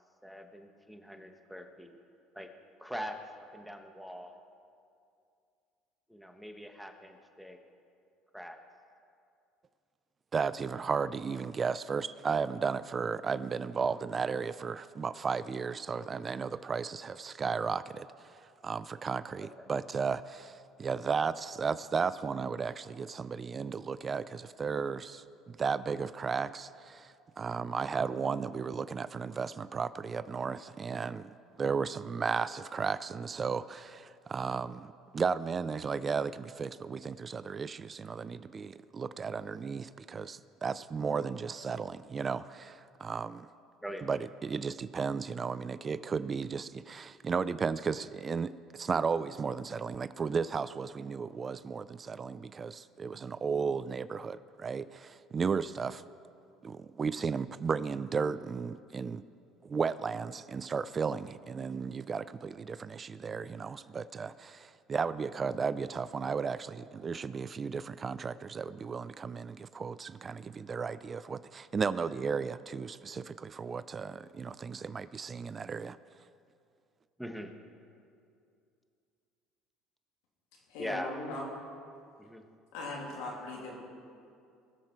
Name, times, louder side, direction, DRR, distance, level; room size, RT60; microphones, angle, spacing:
voice 1, 0.2-2.0 2.3-2.5 2.8-3.2 3.5-4.4 6.1-7.6 8.3-8.6 19.6-19.7 43.8-44.1 77.2-77.5 80.8-81.1 82.2-82.4, equal, ahead, 5 dB, 1.2 m, -42 dB
voice 2, 10.3-31.3 31.6-43.5 44.1-56.0 56.6-59.2 59.6-76.0, right 5 dB, 35° right, 16 dB, 0.4 m, -34 dB
voice 3, 80.7-81.5 82.7-83.8, left 2 dB, 80° left, -2 dB, 2.8 m, -39 dB
21.0 x 7.4 x 4.5 m, 2.5 s
supercardioid pair, 80°, 0 cm